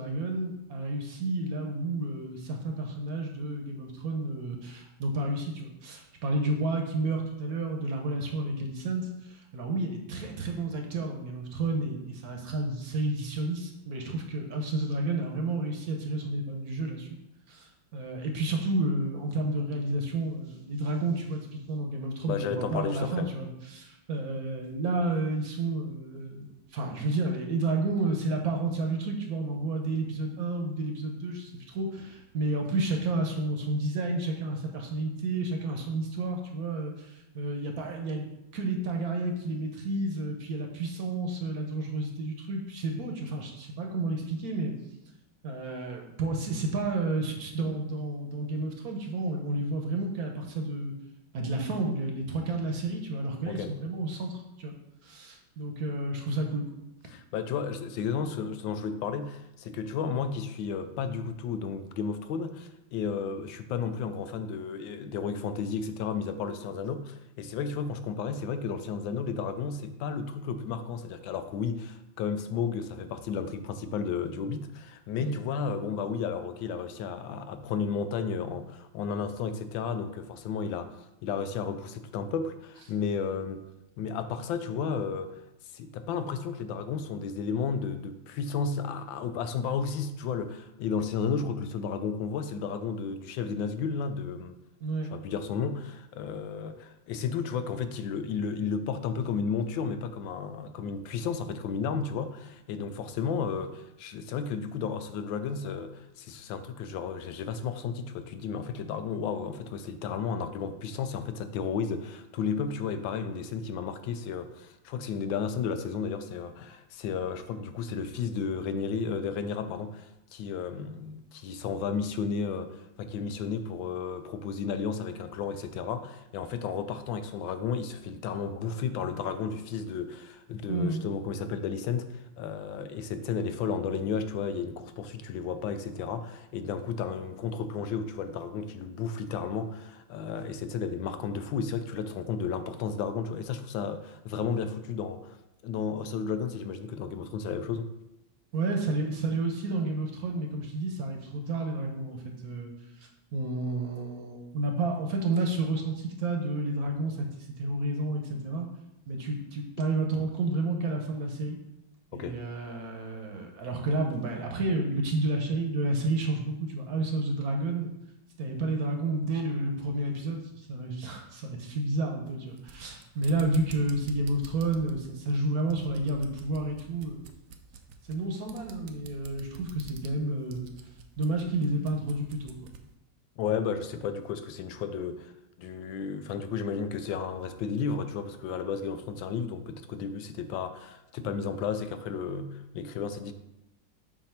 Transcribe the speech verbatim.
Dragon a réussi là où euh, certains personnages de Game of Thrones euh, n'ont pas réussi. Tu vois. Je parlais du roi qui meurt tout à l'heure, de la relation avec Alicent. Alors oui, il y a des très très bons acteurs dans Game of Thrones et, et ça restera une série dix sur dix, mais je trouve que House of the Dragon a vraiment réussi à tirer son épingle du jeu là-dessus. Euh, et puis surtout, euh, en termes de réalisation, euh, les dragons, tu vois, typiquement dans Game of Thrones, bah, j'allais t'en parler juste après. Tu vois. Euh, là, euh, ils sont... Enfin, euh, je veux dire, les, les dragons, euh, c'est la part entière du truc, tu vois, on en voit dès l'épisode un ou dès l'épisode deux, je sais plus trop, mais en plus, chacun a son, son design, chacun a sa personnalité, chacun a son histoire, tu vois. Il euh, n'y a, a que les Targaryens qui les maîtrisent, euh, puis il y a la puissance, euh, la dangerosité du truc, puis c'est beau, tu vois, enfin, je sais pas comment l'expliquer, mais... Euh, bon, c'est pas euh, dans, dans, dans Game of Thrones, tu vois, on, on les voit vraiment qu'à partir de, bah, de la fin, les, les trois quarts de la série, tu vois, alors que là, okay. Ils sont vraiment au centre, tu vois. Donc, euh, je trouve ça cool. Bah, tu vois, c'est exactement ce, ce dont je voulais te parler, c'est que tu vois, moi qui suis euh, pas du tout donc Game of Thrones, et euh, je suis pas non plus un grand fan d'Heroic Fantasy, et cetera, mis à part le Seigneur des Anneaux, et c'est vrai que tu vois, quand je comparais, c'est vrai que dans le Seigneur des Anneaux, les dragons, c'est pas le truc le plus marquant, c'est-à-dire qu'alors que oui, quand même Smaug, ça fait partie de l'intrigue principale de, du Hobbit, mais tu vois, bon bah oui, alors ok, il a réussi à, à prendre une montagne en, en un instant, et cetera, donc forcément, il a, il a réussi à repousser tout un peuple, mais, euh, mais à part ça, tu vois... Euh, t'as pas l'impression que les dragons sont des éléments de, de puissance à, à, à son paroxysme, tu vois. Le, et dans le Seigneur des Anneaux, je crois que le seul dragon qu'on voit, c'est le dragon de, du chef des Nazgûl, là, de, ouais. J'aurais pu dire son nom. Euh, et c'est tout, tu vois, qu'en fait, il le, il, le, il le porte un peu comme une monture, mais pas comme, un, comme une puissance, en fait, comme une arme, tu vois. Et donc, forcément, euh, c'est vrai que du coup, dans House of the Dragons, euh, c'est un truc que j'ai vastement ressenti, tu vois. Tu te dis, mais en fait, les dragons, waouh, en fait, ouais, c'est littéralement un argument de puissance, et en fait, ça terrorise tous les peuples, tu vois. Et pareil, une des scènes qui m'a marqué, c'est. Euh, Je crois que c'est une des dernières scènes de la saison d'ailleurs, c'est, c'est, euh, je crois que du coup c'est le fils de Rhaenyra, euh, de Rhaenyra pardon, qui, euh, qui s'en va missionner, euh, enfin qui est missionné pour euh, proposer une alliance avec un clan, et cetera. Et en fait en repartant avec son dragon, il se fait littéralement bouffer par le dragon du fils de, de mmh. justement comment il s'appelle, d'Alicent. Euh, et cette scène elle est folle, hein, dans les nuages, tu vois, il y a une course poursuite, tu les vois pas, et cetera. Et d'un coup tu as une contre-plongée où tu vois le dragon qui le bouffe littéralement. Euh, et cette scène elle est marquante de fou, et c'est vrai que tu là tu te rends compte de l'importance des dragons, tu vois. Et ça je trouve ça vraiment bien foutu dans, dans House of the Dragons, et j'imagine que dans Game of Thrones c'est la même chose. Ouais, ça l'est aussi dans Game of Thrones, mais comme je te dis, ça arrive trop tard les dragons en fait. Euh, on n'a pas, en fait on a ce ressenti que tu as de les dragons, c'est terrorisant, et cetera. Mais tu, tu arrives à te rendre compte vraiment qu'à la fin de la série. Ok. Et, euh, alors que là, bon, bah, après le titre de la, série, de la série change beaucoup, tu vois. House of the Dragon. Si t'avais pas les dragons dès le, le premier épisode, ça aurait, ça aurait fait bizarre un peu, tu vois. Mais là, vu que c'est Game of Thrones, ça, ça joue vraiment sur la guerre de pouvoir et tout, c'est non sans mal, hein, mais euh, je trouve que c'est quand même euh, dommage qu'ils les aient pas introduits plus tôt, quoi. Ouais, bah je sais pas, du coup, est-ce que c'est une choix de... Du... Enfin, du coup, j'imagine que c'est un respect des livres, tu vois, parce qu'à la base, Game of Thrones, c'est un livre, donc peut-être qu'au début, c'était pas, c'était pas mis en place, et qu'après, l'écrivain s'est dit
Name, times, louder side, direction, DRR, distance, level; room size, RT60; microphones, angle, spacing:
voice 1, 0.0-17.1 17.5-38.3 38.5-44.7 45.4-50.9 51.3-54.7 55.0-56.7 75.2-75.4 94.8-95.1 130.7-131.0 148.5-152.7 153.0-157.3 157.6-158.7 159.1-161.6 162.1-167.9 168.4-177.2 178.1-180.7 181.2-182.6, right 2 dB, 60° right, 3 dB, 1.1 m, -31 dB
voice 2, 22.3-23.3 53.5-53.7 57.1-83.6 84.0-85.4 85.7-94.6 95.1-145.4 145.6-147.9 162.1-162.3 183.4-185.3 185.6-193.3, left 6 dB, 85° left, 9 dB, 1.3 m, -33 dB
sound 1, 172.5-182.9, right 5 dB, 85° right, 0.7 m, -49 dB
7.4 x 2.7 x 5.7 m, 0.89 s
omnidirectional pair, 2.1 m